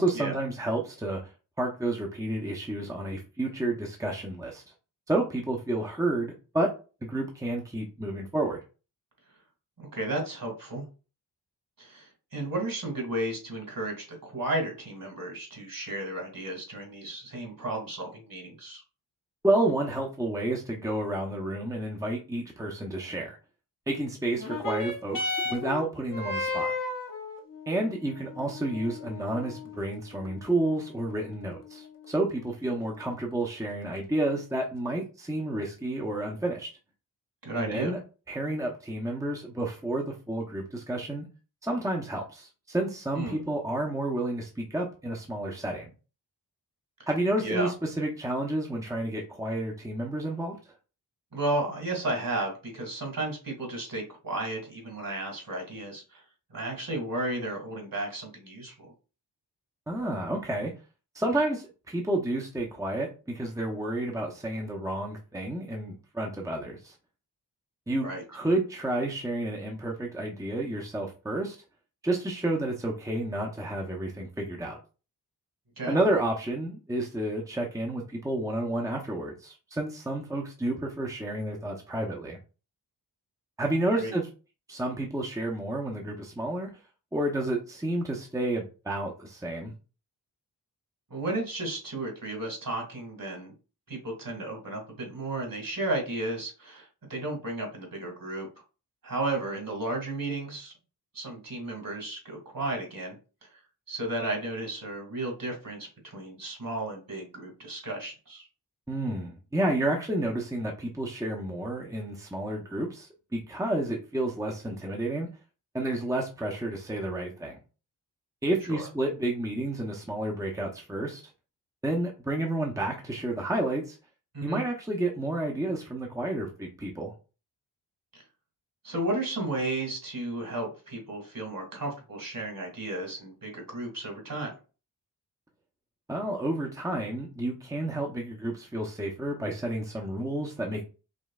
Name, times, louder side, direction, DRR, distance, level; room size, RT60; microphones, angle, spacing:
voice 1, 0.0-1.3 1.6-4.6 5.1-6.7 7.0-8.6 19.4-23.4 23.9-26.7 27.7-36.7 37.6-38.0 38.3-41.3 41.6-45.9 47.1-50.6 59.9-60.7 61.1-66.9 67.9-71.6 72.0-74.8 75.9-82.4 83.6-84.3 84.7-86.7 87.1-89.7 108.9-115.3 115.7-117.6 118.4-121.2 121.8-124.0 124.4-127.1 136.1-140.8, right 1 dB, 10° right, -1 dB, 0.8 m, -30 dB
voice 2, 9.9-10.8 11.8-18.8 37.4-37.9 43.1-43.4 47.4-47.7 51.3-56.2 56.5-58.9 68.0-68.2 75.8-76.0 84.0-84.2 91.1-93.5 93.9-98.5 99.0-100.7 101.1-103.2 103.4-103.5 103.9-105.9 106.1-108.5 124.3-124.6 128.1-128.2 128.8-134.5, right 2 dB, 50° right, 0 dB, 2.2 m, -33 dB
sound 1, 24.3-33.3 34.1-34.2, left 3 dB, 50° left, 0.9 m, -36 dB
5.2 x 3.2 x 2.4 m, 0.34 s
cardioid pair, 60°, 42 cm